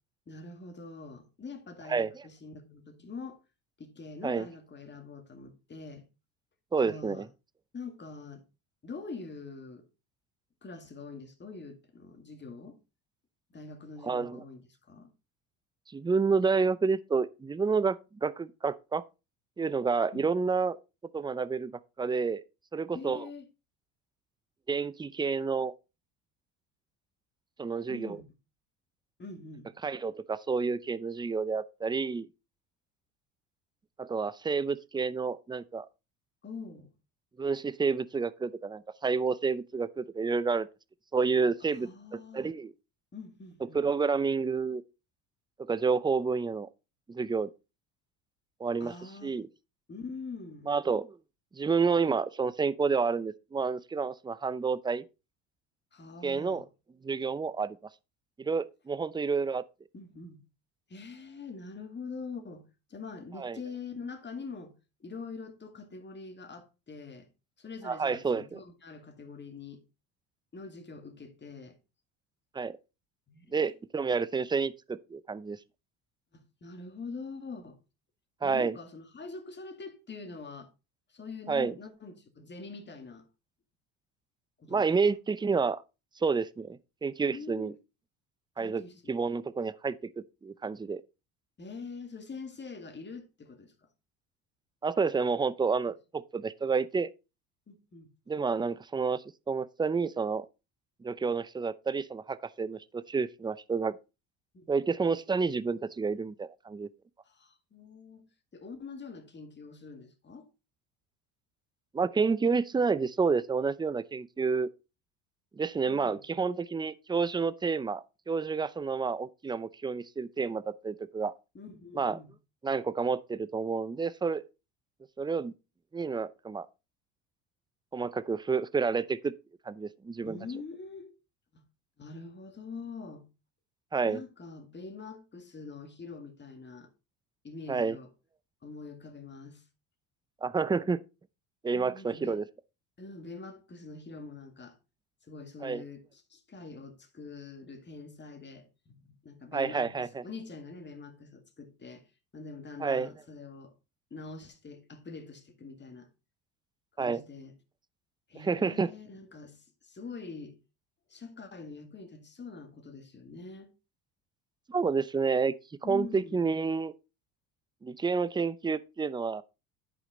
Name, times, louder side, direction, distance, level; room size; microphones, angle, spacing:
voice 1, 0.3-3.4 3.8-6.0 6.8-7.2 7.7-8.4 8.8-9.9 10.6-12.8 13.5-14.6 14.9-15.1 20.1-20.3 22.9-23.5 27.9-28.3 29.2-29.7 36.4-36.9 41.6-42.5 43.1-43.8 48.8-49.4 49.9-50.7 55.9-56.6 59.9-60.4 60.9-67.3 67.6-69.8 70.5-71.8 73.3-73.7 76.3-77.8 78.4-80.7 81.1-83.3 84.6-84.9 87.3-87.7 88.6-89.2 91.6-93.7 97.7-98.1 104.5-104.7 107.2-110.5 115.9-116.2 121.5-122.3 130.2-131.1 131.5-131.6 132.0-133.2 134.0-136.9 137.4-138.1 138.6-139.6 141.7-142.4 143.0-144.8 145.3-152.0 152.3-153.7 154.1-156.1 157.0-157.5 158.3-160.6 161.1-163.7 165.8-166.4, left 4 dB, 25° left, 2.1 m, -44 dB
voice 2, 1.9-2.2 4.2-4.5 6.7-7.3 14.0-14.4 15.9-19.0 19.6-20.8 21.1-21.7 22.0-22.4 22.7-23.3 24.7-25.7 27.6-28.2 29.8-32.3 34.0-35.9 37.4-40.7 41.1-42.7 43.7-44.8 45.6-46.7 47.1-47.5 48.6-49.5 50.7-51.1 51.5-55.0 56.2-56.6 57.0-57.8 58.4-59.6 63.4-63.6 67.8-68.6 72.5-72.8 73.5-75.6 78.4-78.8 81.5-81.7 84.7-85.8 86.2-87.7 88.6-91.0 94.8-97.1 98.3-100.5 101.0-103.9 104.7-106.9 111.9-114.7 115.6-121.3 121.9-122.2 122.6-124.4 125.2-125.5 125.9-126.7 127.9-129.3 129.7-130.4 133.9-134.2 137.7-138.0 140.4-141.0 141.6-142.4 145.6-145.8 149.5-150.2 152.8-153.1 157.0-157.2 158.4-158.9 164.7-165.5 165.8-166.9 167.8-169.4, right 5 dB, 10° right, 0.5 m, -29 dB
11.0 x 5.0 x 3.8 m
supercardioid pair, 85°, 41 cm